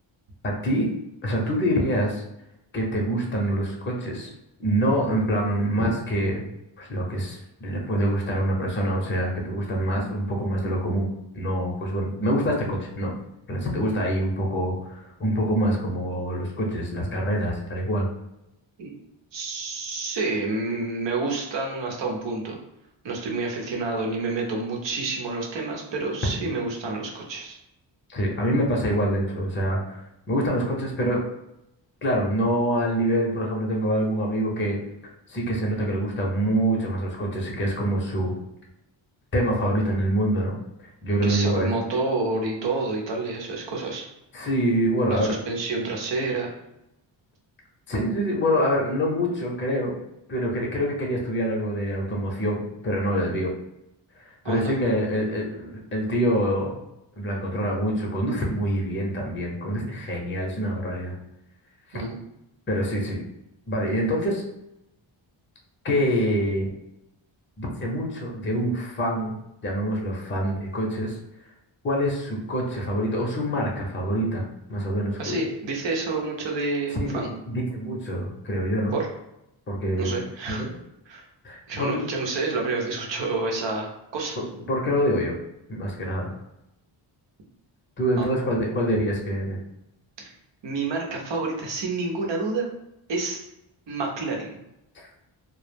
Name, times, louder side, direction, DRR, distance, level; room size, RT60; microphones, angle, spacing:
voice 1, 0.4-0.9 1.2-2.2 2.7-4.3 4.6-6.5 6.8-11.1 11.3-13.1 13.5-18.1 26.3-26.4 28.1-31.2 32.0-34.8 35.3-38.4 39.3-40.6 41.0-41.9 44.3-45.3 47.9-49.9 50.3-53.5 54.2-56.8 57.2-61.1 61.9-62.0 62.7-63.2 63.7-64.4 65.8-66.7 67.6-69.3 69.6-71.2 71.8-75.4 76.9-77.2 77.5-79.0 79.7-80.1 80.5-80.7 81.4-82.1 84.4-85.4 85.7-86.4 88.0-89.6 94.9-95.1, equal, 25° left, -1 dB, 0.7 m, -25 dB
voice 2, 19.3-22.6 23.0-27.6 41.2-44.1 45.1-46.5 54.4-54.7 61.9-62.2 75.2-77.3 78.9-79.1 80.0-80.7 81.1-81.2 81.7-83.9 84.1-84.4 88.2-88.3 90.2-90.3 90.6-92.7 93.1-93.4 93.9-94.6, right 3 dB, 65° right, 0 dB, 0.8 m, -28 dB
2.1 x 2.0 x 3.3 m, 0.86 s
cardioid pair, 60°, 48 cm